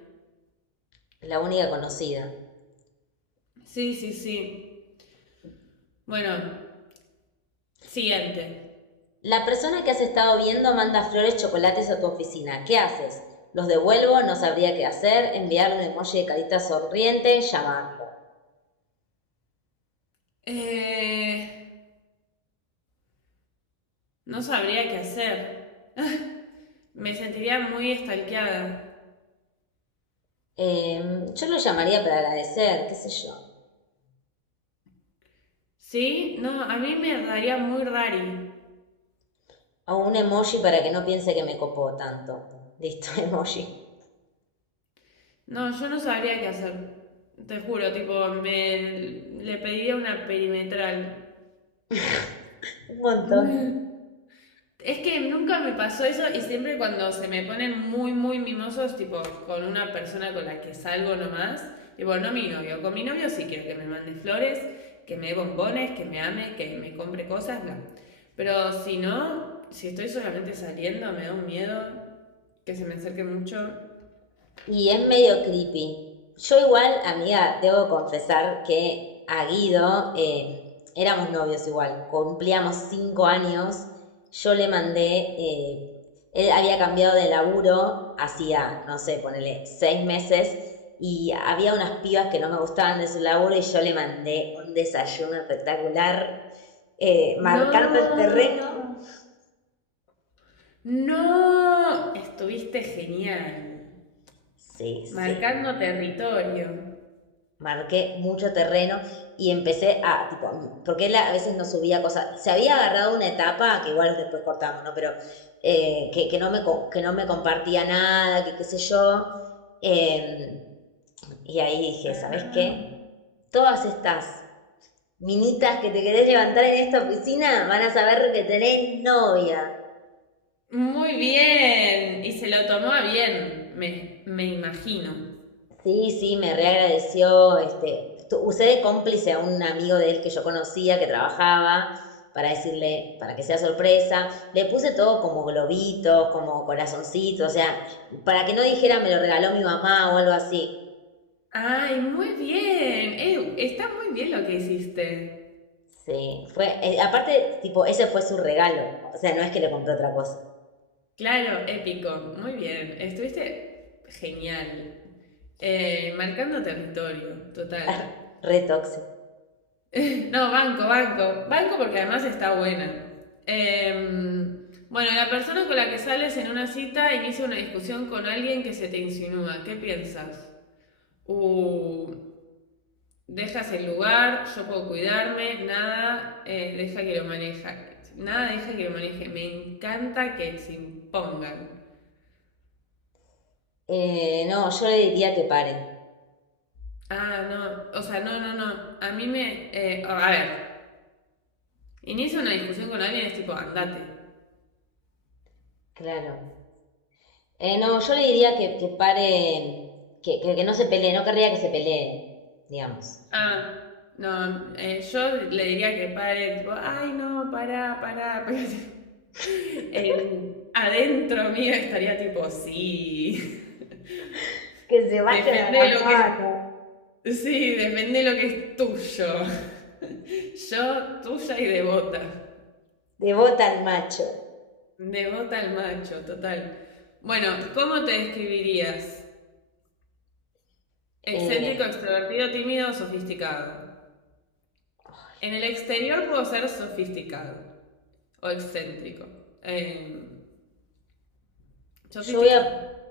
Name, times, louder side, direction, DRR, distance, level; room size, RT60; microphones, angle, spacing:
voice 1, 1.2-2.3 5.4-5.5 9.2-13.1 13.5-18.1 30.6-33.4 39.9-42.4 42.8-43.7 51.9-52.3 52.6-53.5 74.7-76.0 76.4-79.0 79.3-80.5 81.0-83.8 84.3-85.8 86.3-90.5 91.0-96.3 97.0-98.8 99.1-99.2 104.8-105.4 107.6-119.2 119.8-120.6 121.2-122.8 123.5-124.2 125.2-129.7 135.8-138.0 138.3-141.9 142.3-150.7 156.1-160.3 167.9-168.1 168.4-168.9 193.9-195.8 206.0-206.4 207.6-209.8 210.2-212.2 212.7-213.1 219.3-219.6 220.1-220.2 224.3-226.6 233.2-234.4 241.3-241.8 245.2-245.3 252.2-252.7, left 5 dB, 35° left, 7 dB, 0.8 m, -22 dB
voice 2, 3.7-4.5 6.1-6.5 7.9-8.6 20.5-21.5 24.3-25.5 26.0-26.2 26.9-28.8 35.9-38.4 45.5-46.8 47.4-51.1 53.2-53.7 54.8-61.6 62.0-64.6 65.1-67.8 68.4-69.4 69.7-72.0 72.7-73.8 74.6-74.7 97.4-99.0 100.8-103.8 105.1-106.9 122.1-122.8 130.7-135.2 151.5-155.3 161.2-163.5 164.1-164.9 165.6-168.0 169.9-173.1 173.5-174.5 174.9-180.4 181.3-182.1 183.3-187.8 188.1-191.7 197.1-200.5 202.1-204.1 213.3-213.7 214.2-218.9 219.4-220.5 220.7-223.7 224.1-224.4 225.3-226.2 227.2-232.4 235.0-236.7 237.2-239.0 241.3-243.8 245.4-247.6 248.4-249.3 249.6-250.3 252.1-252.6, left 4 dB, 90° left, 4 dB, 1.8 m, -26 dB
16.5 x 6.7 x 6.7 m, 1.2 s
omnidirectional pair, 1.4 m